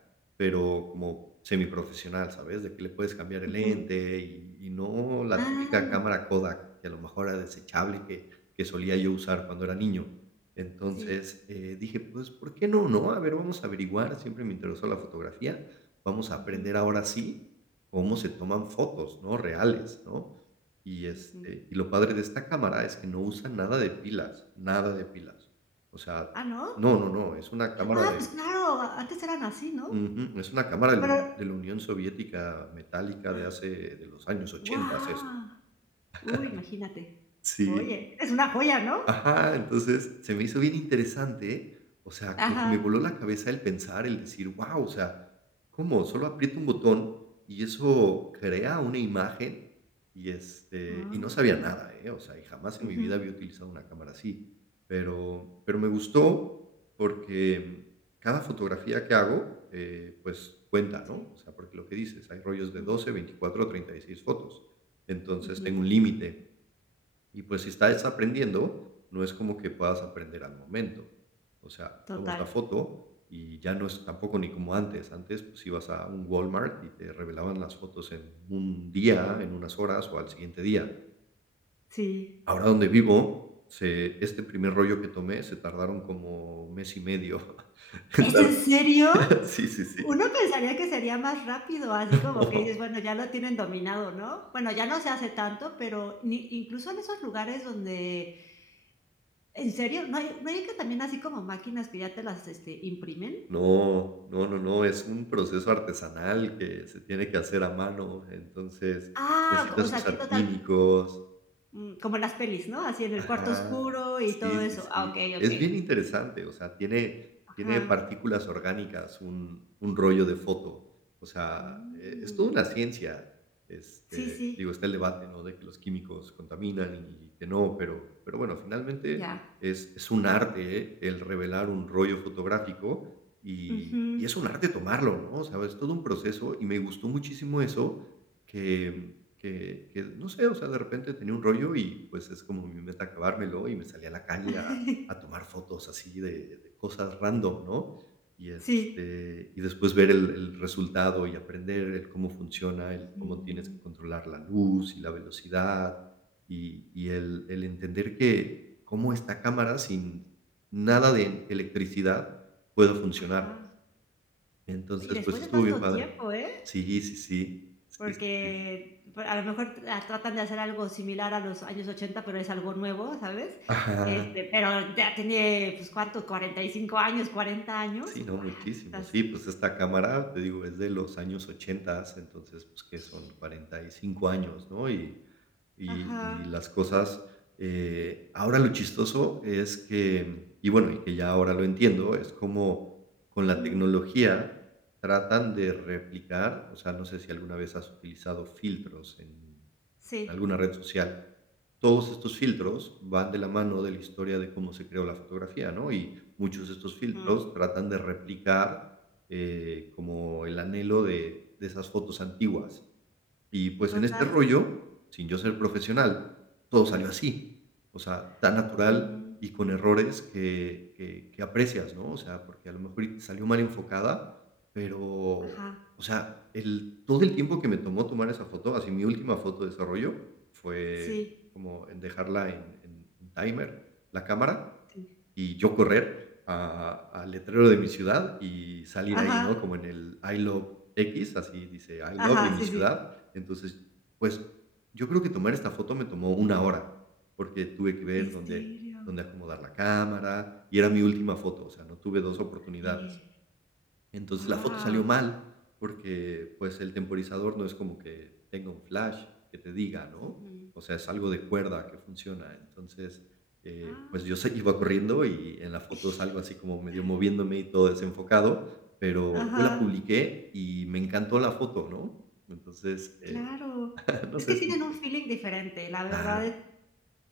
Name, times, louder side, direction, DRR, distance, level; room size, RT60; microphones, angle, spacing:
voice 1, 0.4-1.2 1.5-6.5 6.8-8.2 8.6-10.1 10.6-15.6 16.1-17.3 17.9-20.2 20.9-24.3 24.6-25.3 25.9-26.3 26.8-28.3 29.9-35.2 36.3-36.4 37.5-37.8 39.1-41.6 42.1-45.1 45.8-47.1 47.5-49.6 50.2-54.3 54.9-56.4 57.0-57.8 58.2-59.4 59.7-61.2 61.6-64.4 65.1-66.3 67.3-68.7 69.1-70.9 71.6-71.9 72.2-72.9 73.3-75.4 75.7-76.7 77.0-80.9 82.5-83.3 83.7-87.4 87.8-88.5 89.1-90.0 92.1-92.6 103.5-109.0 109.8-111.1 113.2-113.8 114.4-114.6 115.0-115.1 115.4-117.1 117.6-120.8 121.2-123.2 123.7-123.8 124.1-129.2 129.6-133.0 133.4-137.9 138.5-139.1 139.4-144.7 145.5-146.6 146.8-147.8 148.4-148.6 149.0-155.9 156.5-158.5 158.9-160.2 160.7-162.2 162.8-163.5 164.7-166.0 166.7-167.5 168.1-168.2 168.4-168.5 173.7-174.3 178.1-182.6 182.9-185.1 185.8-187.2 187.6-192.8 193.4-194.5 195.0-199.6 200.3-201.1 201.8-206.1 206.4-208.8 209.3-212.7 213.5-214.7 215.2-216.2 216.7-217.3 217.9-219.1 219.4-222.4 222.6-224.2 224.8-225.6 226.0-226.2 226.5-226.8 227.1-230.1 230.6-231.2 231.6-233.0 233.4-233.7 234.1-234.6 235.4-236.0 236.5-240.6 241.0-243.0 243.3-243.7 244.2-244.4 244.9-246.8 247.4-248.6 249.1-250.4 250.7-253.1 254.1-255.3 255.8-259.2 259.6-260.3 260.8-263.1 263.7-268.6 269.0-272.1 272.5-273.5 274.1-274.6 276.1-276.5, right 3 dB, 65° right, 11 dB, 0.6 m, -29 dB
voice 2, 5.3-6.0 11.0-11.1 16.3-16.7 21.1-21.5 26.3-26.8 27.9-29.9 31.0-31.2 33.3-33.5 34.6-35.5 36.2-37.1 37.7-39.1 42.4-42.8 50.9-51.7 52.8-53.2 61.1-61.2 62.8-62.9 65.4-65.7 72.1-72.5 78.9-79.4 81.9-82.3 88.2-89.2 90.0-98.7 99.5-103.4 109.1-110.0 110.3-110.4 111.7-115.6 117.6-117.9 121.6-122.4 124.1-124.6 129.1-129.4 133.7-134.3 144.4-145.0 148.6-148.9 153.2-153.8 163.4-163.7 165.0-166.6 168.0-168.8 169.2-178.1 178.4-179.1 183.0-183.3 185.9-186.4 193.5-193.8 200.1-200.3 207.1-207.4 213.9-214.3 218.9-219.3 225.6-225.8 231.0-231.3 235.0-235.1 239.1-239.5 242.2-242.8 248.2-249.1 252.8-253.2 254.4-255.0 260.2-260.7 263.8-264.3 265.9-266.2 266.9-267.1 269.3-269.8 273.3-273.9 274.6-276.5, left 1 dB, 15° left, 6 dB, 0.8 m, -31 dB
9.9 x 8.7 x 3.1 m, 0.77 s
head